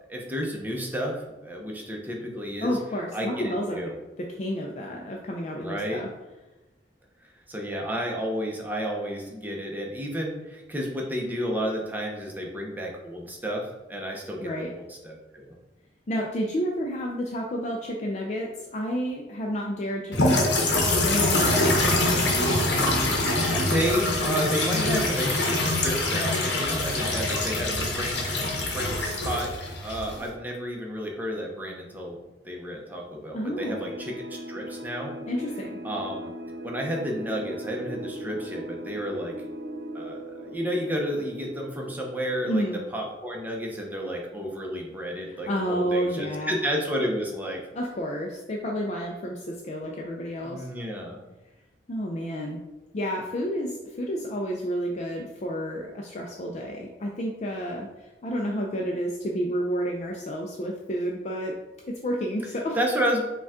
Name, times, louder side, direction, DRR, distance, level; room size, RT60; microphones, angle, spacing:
voice 1, 0.1-2.8 3.1-3.9 5.6-6.0 7.2-15.6 20.2-20.4 23.7-29.5 29.8-32.2 32.4-35.1 35.8-36.3 36.6-39.4 39.9-42.6 42.9-47.6 50.4-51.2 62.7-63.2, equal, 10° right, -1 dB, 0.7 m, -31 dB
voice 2, 2.6-3.8 4.2-6.1 14.4-14.7 16.1-22.8 33.3-33.9 35.3-35.8 42.5-42.8 45.3-46.5 47.7-50.7 51.9-52.6 52.9-61.6 61.9-62.8, equal, 40° left, 0 dB, 0.4 m, -30 dB
sound 1, 20.1-30.3, left 2 dB, 70° left, 0.8 m, -24 dB
sound 2, 33.6-42.9, right 1 dB, 60° right, 0.5 m, -39 dB
5.1 x 2.3 x 3.6 m, 1.1 s
head